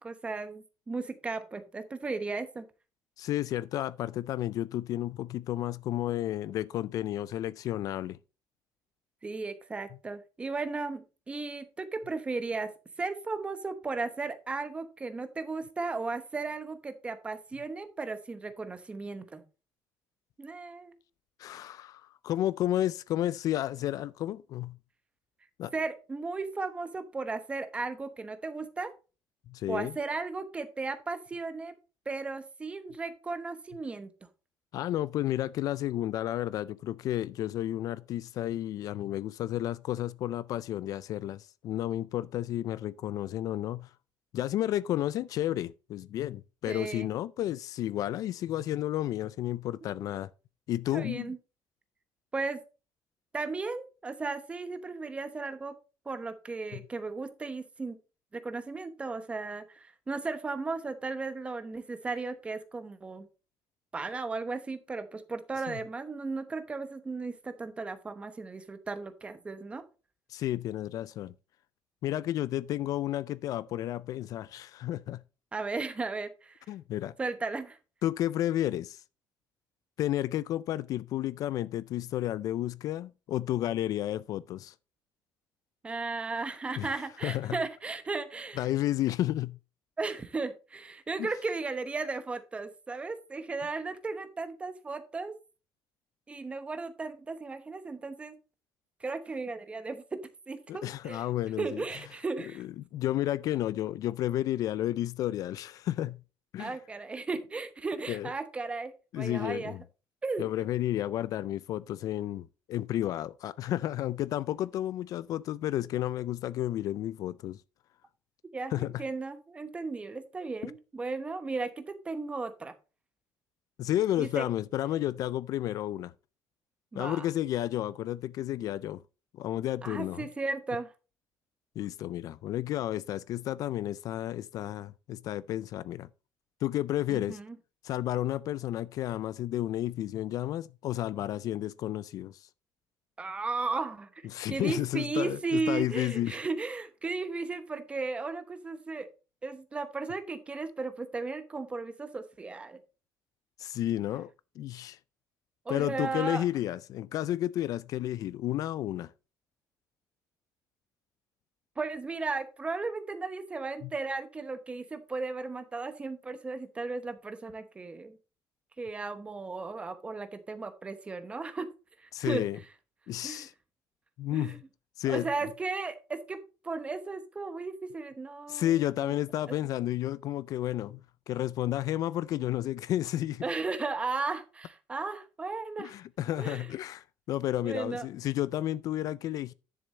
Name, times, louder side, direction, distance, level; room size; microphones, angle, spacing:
voice 1, 0.0-2.7 9.2-12.7 13.0-19.4 20.4-20.9 25.7-28.9 29.7-31.7 32.1-34.1 46.7-47.1 49.8-49.9 50.9-51.4 52.3-52.6 53.3-55.7 56.1-58.0 58.3-63.3 63.9-69.8 75.5-76.6 77.2-77.8 85.8-88.6 90.0-95.3 96.3-98.4 99.0-100.2 100.5-101.2 101.6-102.6 106.6-109.7 110.2-110.5 118.5-122.7 124.2-124.4 126.9-127.3 129.8-130.9 137.1-137.6 143.2-144.1 144.5-149.1 149.4-152.8 155.6-156.4 161.8-168.2 168.8-171.7 172.0-172.4 173.2-173.5 174.3-174.6 175.1-176.4 176.6-179.1 183.4-185.9 186.4-186.8 187.6-188.0, right 3 dB, 15° right, 0.9 m, -35 dB
voice 2, 3.2-8.2 21.4-24.8 25.6-25.7 29.5-29.9 34.7-43.9 44.3-50.3 50.7-51.3 56.7-56.8 65.7-65.8 70.3-71.3 72.0-75.2 76.7-77.1 78.0-79.0 80.0-84.7 86.8-86.9 87.2-87.6 88.6-89.6 91.2-91.3 100.7-101.8 102.6-106.2 106.5-106.7 108.1-108.3 109.1-109.8 110.4-117.6 118.7-119.0 120.6-120.7 123.8-126.1 126.9-129.0 129.3-130.3 131.8-136.1 136.6-137.4 137.8-142.5 144.2-146.4 153.6-155.0 155.7-159.1 163.8-163.9 172.1-172.6 173.1-173.5 174.2-174.6 175.0-175.3 178.5-181.0 181.3-183.4 185.8-189.5, left 13 dB, 55° left, 0.4 m, -32 dB
10.5 x 6.9 x 4.1 m
cardioid pair, 180°, 7 cm